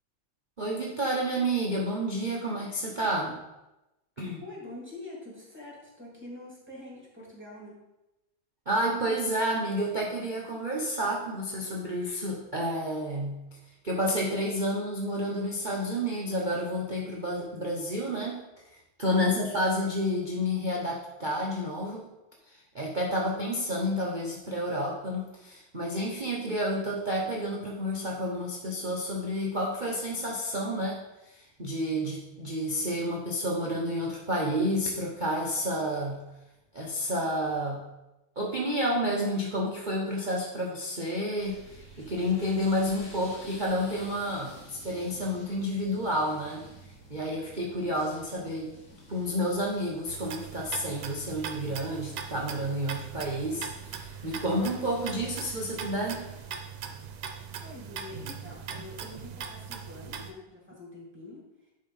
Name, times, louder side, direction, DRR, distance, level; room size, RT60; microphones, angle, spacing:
voice 1, 0.6-3.4 4.2-4.4 8.7-13.4 13.8-18.4 19.0-22.0 22.5-36.2 36.7-37.8 38.4-46.6 47.1-48.7 49.1-56.3, equal, 30° right, -2 dB, 0.9 m, -30 dB
voice 2, 4.4-7.8 57.6-61.7, left 2 dB, 5° right, -4 dB, 2.6 m, -45 dB
sound 1, 41.4-56.5, equal, 40° left, 2.0 m, -51 dB
sound 2, 50.1-60.3, right 6 dB, 70° right, 1.5 m, -40 dB
10.5 x 4.1 x 5.5 m, 0.97 s
omnidirectional pair, 2.2 m